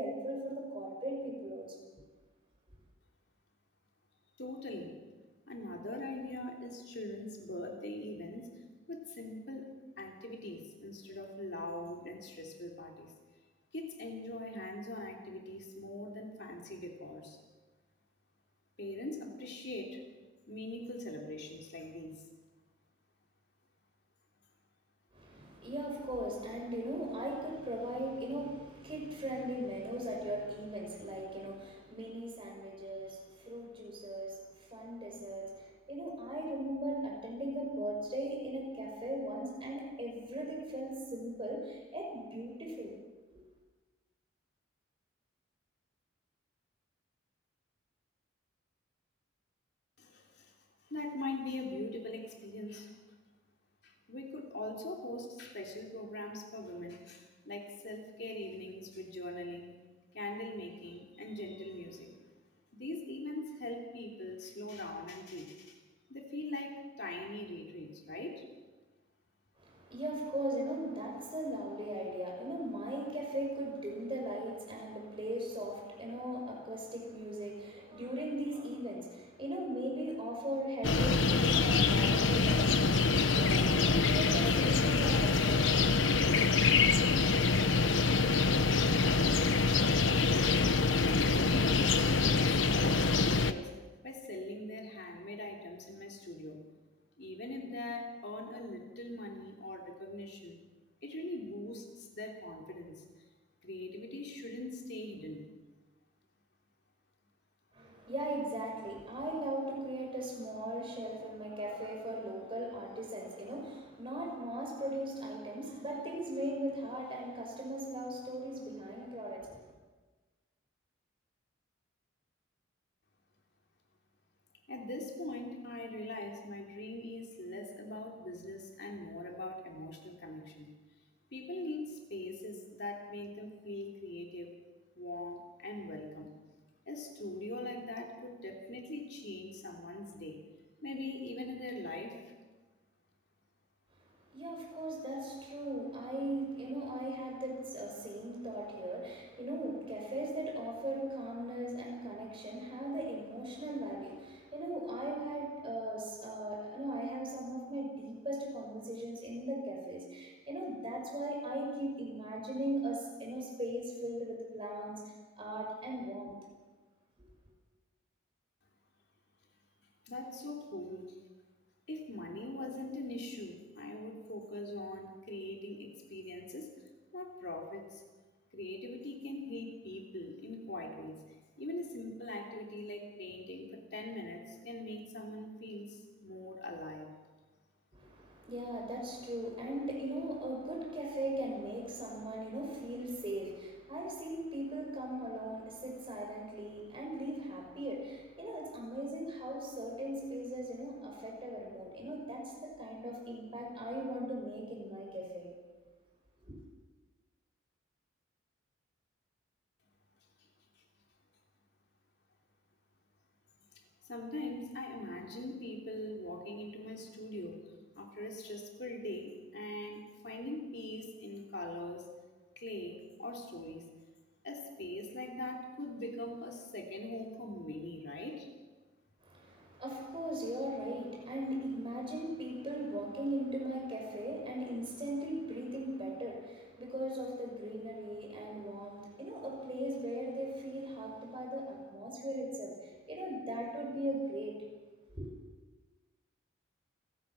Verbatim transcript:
helpful for the corporate people also. Totally. Another idea is children's birthday events with simple activities instead of loud and stressful parties. Kids enjoy hands on activities more than fancy decors. Parents appreciate meaningful celebrations like these. Yeah, of course. And you know, I could provide, you know, kid-friendly menus at your events like, you know, mini sandwiches, fruit juices, fun desserts. You know, I remember attending a birthday in a cafe once and everything felt simple and beautiful. That might be a beautiful experience. We could also host special programs for women like self care evenings with journaling, candle making, and gentle music. These events help people slow down and breathe. They feel like tiny retreats, right? Yeah, of course, you know, that's a lovely idea. You know, my cafe could dim the lights and play soft, you know, acoustic music during these events. You know, maybe offer headphones or live music. It would create a social vibe. I could encourage clients by selling their handmade items in my studio. Even if they earn a little money or recognition, it really boosts their confidence. Creativity shouldn't stay hidden. Yeah, exactly. I love to create a small shelf in my cafe for local artisans, you know, not mass produced items, but things made with heart and customers love stories behind products. At this point, I realize my dream is less about business and more about emotional connection. People need spaces that make them feel creative, warm, and welcome. A studio like that could definitely change someone's day, maybe even their life. Yeah, of course, that's true. I, you know, I had that uh, same thought here. You know, cafes that offer calmness and connection have the emotional value. You know, I've had, uh, s- uh, you know, I have some of my deepest conversations in the cafes. You know, that's why I keep imagining a, s- you know, space filled with plants, art, and warmth. That's so cool. If money wasn't an issue, I would focus on creating experiences, not profits. Creativity can heal people in quiet ways. Even a simple activity like painting for ten minutes can make someone feel more alive. Yeah, that's true. And you know, a good cafe can make someone, you know, feel safe. I've seen people come alone, sit silently, and leave happier. You know, it's amazing how certain spaces, you know, affect our mood. You know, that's the kind of impact I want to make in my cafe. Sometimes I imagine people walking into my studio after a stressful day and finding peace in colors, clay, or stories. A space like that could become a second home for many, right? Of course, you're right. And imagine people walking into my cafe and instantly breathing better because of the greenery and warmth. You know, a place where they feel hugged by the atmosphere itself. You know, that would be a great.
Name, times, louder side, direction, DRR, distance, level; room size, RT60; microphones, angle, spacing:
voice 1, 0.0-1.9 25.1-42.9 69.6-85.7 107.7-119.6 144.3-165.0 165.4-166.4 187.9-205.5 206.4-206.6 229.2-244.6 245.1-245.3, right 1 dB, 25° right, 0 dB, 6.0 m, -39 dB
voice 2, 4.4-5.0 5.5-8.5 8.9-13.1 13.7-17.4 18.8-20.0 20.5-22.2 50.0-50.5 50.9-53.0 53.8-59.7 60.1-62.1 62.7-65.8 66.1-68.4 90.0-90.7 91.0-93.8 94.0-96.6 97.2-100.6 101.0-103.0 103.6-105.5 124.7-130.7 131.3-134.5 134.9-136.3 136.9-140.4 140.8-142.3 169.8-171.1 171.9-176.7 177.1-178.0 178.5-187.1 214.0-217.6 217.9-222.1 222.6-223.9 224.4-228.5, left 1 dB, 60° left, 1 dB, 3.3 m, -42 dB
sound 1, 80.8-93.5, left 4 dB, 80° left, 1.1 m, -26 dB
29.5 x 16.5 x 6.1 m, 1.3 s
head